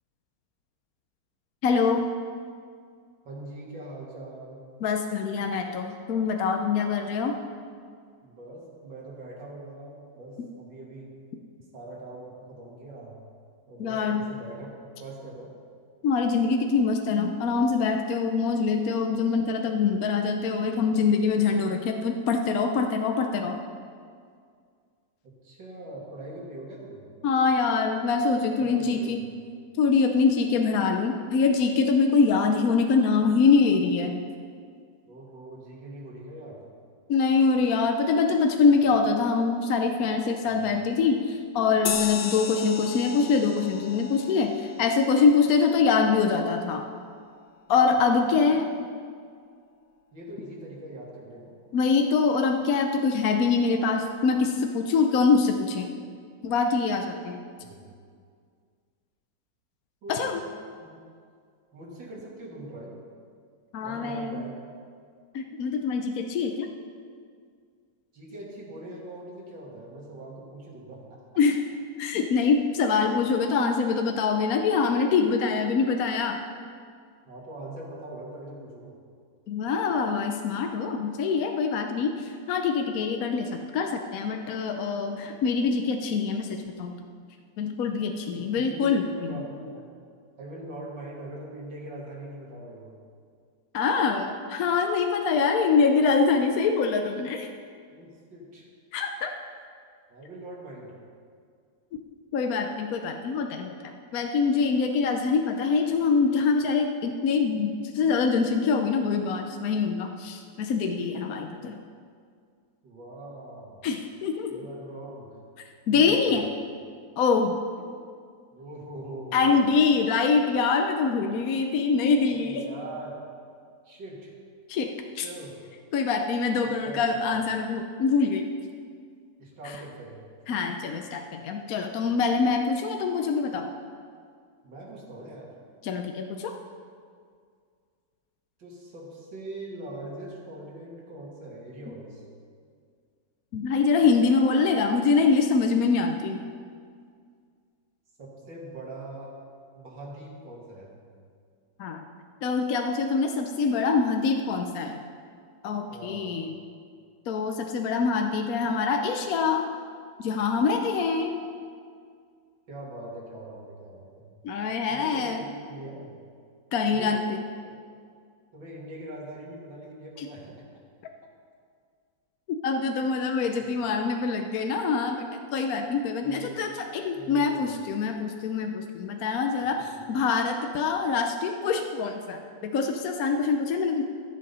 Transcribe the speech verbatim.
Hello. हाँ जी, क्या हाल चाल। बस बढ़िया। मैं तो तुम बताओ, तुम क्या कर रहे हो? बस मैं तो बैठा हूँ यार। बस अभी अभी सारा काम खत्म किया और बस यार, ऐसे बैठा हूँ, बस कर रहा हूँ। तुम्हारी जिंदगी कितनी मस्त है ना। आराम से बैठते हो, मौज लेते हो, जब मन करा तब घूम कर आ जाते हो। एक हम जिंदगी में झंड हो रखे हैं, तो पढ़ते रहो पढ़ते रहो पढ़ते रहो। अच्छा, पढ़ाई कर रही हो क्या तुम? हाँ यार, मैं सोच रही थोड़ी क्या पढ़ रही जीके, हो? थोड़ी अपनी जीके बढ़ा लूं। भैया जीके तो मेरे को याद ही होने का नाम ही नहीं ले रही है। ओहो, जी के नहीं हो रही क्या याद? नहीं हो रही यार। पता है, तो बचपन में क्या होता था, हम सारी फ्रेंड्स एक साथ बैठती थी और मतलब दो क्वेश्चन क्वेश्चन ने पूछ ले, दो क्वेश्चन तुमने पूछ लिए, ऐसे क्वेश्चन पूछते थे तो याद भी हो जाता था। और अब क्या है? ये तो इजी तरीका है याद करने का। वही तो। और अब क्या है, अब तो कोई है भी नहीं मेरे पास, मैं किससे पूछूं, कौन मुझसे पूछे। बात ये आ जाती है। हम्म, अच्छा। तो मुझसे कर सकती हो तुम ट्राई। आई हाँ एम नॉट मैं, बैड। मतलब तुम्हारी जीके अच्छी है क्या? जी के अच्छी होने या ना होने से क्या होता है, मैं सवाल तो पूछ ही दूंगा। नहीं, सवाल पूछोगे तो आंसर भी तो बताओगे ना, कि हाँ मैंने ठीक बताया भी नहीं बताया। हाँ, तो आंसर पता होगा ना तभी तो पूछूंगा। वाह वाह वाह, स्मार्ट हो। सही है, कोई बात नहीं। हाँ ठीक है ठीक है, ये कर ले सक कर सकते हैं, बट मेरी भी जीके अच्छी नहीं है, मैं सच बताऊँ तो। बिल्कुल भी अच्छी नहीं, ठीक है, बिल्कुल कोई भी। बात नहीं। आई विल नॉट माइंड अगर तुम इंडिया की राजधानी नहीं बता पाई तो। हाँ हाँ, नहीं पता यार, इंडिया की राजधानी, सही बोला तुमने। I will not mind. कोई बात नहीं कोई बात नहीं, होता है होता है। बाकी मुझे इंडिया की राजधानी पता है, जो हम जहाँ बेचारे इतने सबसे ज्यादा जनसंख्या होगी ना, वही बात वही होगा। वैसे दिल्ली है हमारी, पता है। वाह, यू आर रॉन्ग। दिल्ली नहीं है? मुंबई। ओह, ओहो। एंडी राइट यार, मैं तो भूल ही गई थी, नई अरे दिल्ली। यार, शिट। शिट। चलो, कोई बात नहीं, मैं दो करोड़ का बैक आंसर भूल गई। स्टार्ट करते हैं। हाँ चलो स्टार्ट करते हैं। चलो तुम पहले, मैं पूछूंगा तुम पूछोगे, बताओ। मैं पूछता हूँ ना यार। चलो ठीक है, पूछो। तो सबसे लार्जेस्ट कॉन्टिनेंट कौन सा है एरिया वाइज? भाई जरा हिंदी में बोल लेगा, मुझे ना इंग्लिश समझ में नहीं आती। सबसे बड़ा महाद्वीप कौन सा है? हाँ, तो क्या पूछा तुमने, सबसे बड़ा महाद्वीप कौन सा है? ओके। हाँ। तो सबसे बड़ा महाद्वीप है हमारा एशिया, जहाँ हम रहते हैं। क्या बात है, क्या बात है, क्या बात है। और है ये तो बड़ा ना, इजी है यार। कहीं तुम्हें ना। इंडिया तुम्हें इंडिया की राजधानी नहीं पता लेकिन ये पता है। अब तो तुम मतलब बेइज्जती मारने पे लग गए ना। हाँ बेटा, कोई बात नहीं कोई बात नहीं। अच्छा तो अच्छा, एक मैं पूछती हूँ मैं पूछती हूँ मैं पूछती हूँ बताना जरा। भारत का राष्ट्रीय पुष्प कौन सा है? देखो सबसे आसान क्वेश्चन पूछा है मैंने।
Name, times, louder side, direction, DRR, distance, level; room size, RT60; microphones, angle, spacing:
voice 1, 1.6-2.1 4.8-7.3 13.8-14.2 16.0-23.6 27.2-29.2 29.8-34.2 37.1-46.8 47.7-48.9 51.7-55.9 56.4-57.4 60.1-60.4 63.7-64.4 65.3-66.7 71.4-71.6 72.0-76.4 79.5-86.9 87.6-89.4 93.7-97.5 98.9-99.3 102.3-111.8 113.8-114.6 115.9-116.5 117.2-117.6 119.3-122.6 124.7-125.3 125.9-128.5 130.5-133.7 135.8-136.5 143.5-146.4 151.8-152.0 152.4-155.0 155.6-156.6 157.3-159.7 160.2-161.4 164.4-165.4 166.7-167.4 170.2-170.3 172.6-184.0, left 5 dB, 65° left, 4 dB, 1.0 m, -24 dB
voice 2, 3.2-4.6 8.2-11.1 11.7-13.2 13.7-15.5 25.2-27.1 28.6-29.2 35.1-36.6 40.4-40.7 48.2-48.5 50.1-51.5 57.6-57.8 60.0-60.4 60.8-61.0 61.7-63.0 63.8-64.6 68.1-71.2 77.3-79.0 88.3-89.9 90.4-92.9 97.9-98.7 100.1-100.9 111.6-111.7 112.8-113.8 114.5-115.3 115.9-116.4 118.5-119.6 122.3-123.2 123.8-124.3 125.2-125.5 126.6-127.4 129.4-130.2 134.6-135.5 138.6-142.2 148.2-149.3 149.7-151.0 155.9-156.3 162.7-164.3 164.9-166.1 166.9-167.2 167.6-167.7 168.5-170.6 176.2-176.6 177.1-177.7 179.6-180.0, right 1 dB, 85° right, -4 dB, 2.7 m, -42 dB
sound 1, 41.9-46.8, left 8 dB, 80° left, 1.4 m, -36 dB
13.5 x 7.7 x 5.4 m, 2.1 s
omnidirectional pair, 1.9 m